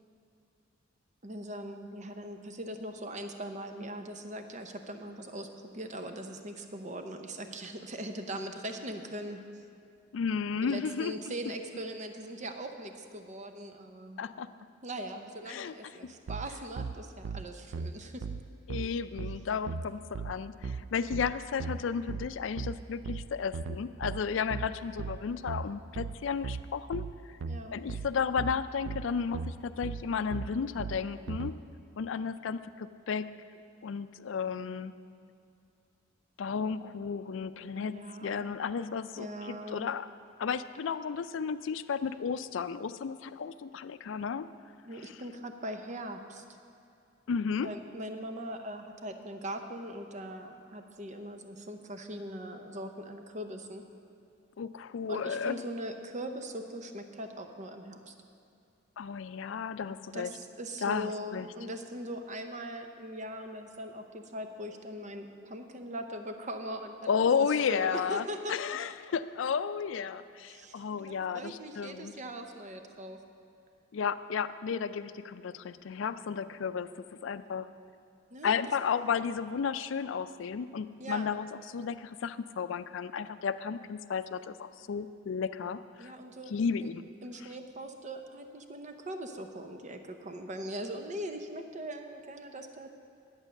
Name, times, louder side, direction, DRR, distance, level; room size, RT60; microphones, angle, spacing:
voice 1, 1.2-5.5 5.7-9.4 10.6-14.2 14.8-18.3 27.5-27.8 37.8-38.7 39.2-39.9 44.8-46.4 47.6-53.8 55.1-58.1 60.1-67.1 67.4-68.5 70.5-73.2 78.3-78.5 81.0-81.4 86.0-86.5 86.8-86.9 87.2-92.9, right 1 dB, 40° right, 6 dB, 0.7 m, -41 dB
voice 2, 10.1-11.3 14.2-14.5 15.5-16.1 18.7-27.0 27.7-31.6 32.0-33.3 33.8-34.9 36.4-40.1 40.4-44.5 47.3-47.7 54.6-55.6 59.0-60.3 60.8-61.5 67.1-72.1 73.9-77.7 78.4-86.1 86.5-87.0, left 6 dB, 75° left, 13 dB, 0.4 m, -33 dB
sound 1, 16.3-31.5, right 5 dB, 75° right, 0.4 m, -38 dB
11.5 x 8.0 x 6.5 m, 2.5 s
head